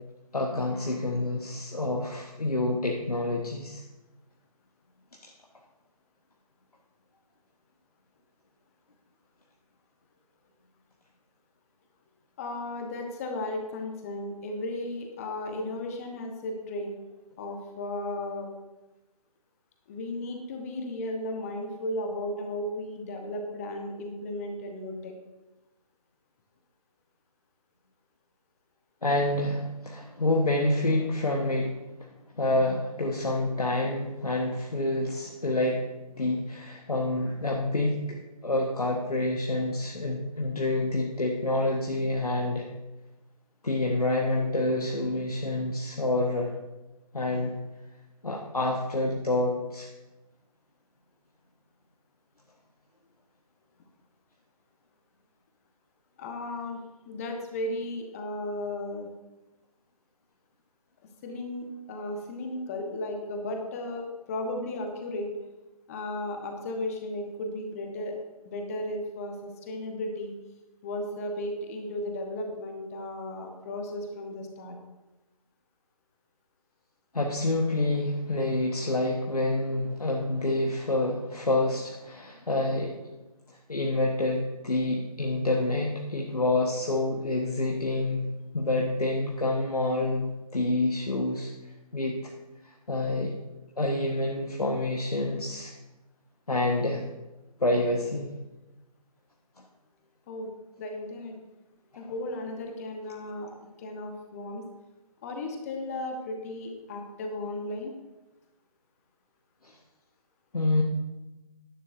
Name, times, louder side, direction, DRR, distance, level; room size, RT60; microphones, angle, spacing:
voice 1, 0.3-3.8 29.0-31.8 32.3-35.8 36.1-42.6 43.6-46.5 47.1-47.5 48.2-49.9 77.1-83.1 83.5-88.3 88.5-91.5 91.9-92.3 92.6-93.3 93.8-95.7 96.5-97.1 97.6-98.3 109.6-109.7 110.5-110.8, left 2 dB, 75° left, 0 dB, 1.3 m, -28 dB
voice 2, 12.4-16.9 17.4-18.5 19.9-25.1 56.2-59.1 61.2-65.3 65.9-68.1 68.4-70.3 70.8-74.8 100.3-100.5 100.8-101.4 101.9-103.5 103.8-104.6 105.2-107.9, left 1 dB, 25° left, 3 dB, 1.1 m, -35 dB
13.0 x 11.0 x 2.6 m, 1.1 s
figure-of-eight pair, 140°, 20 cm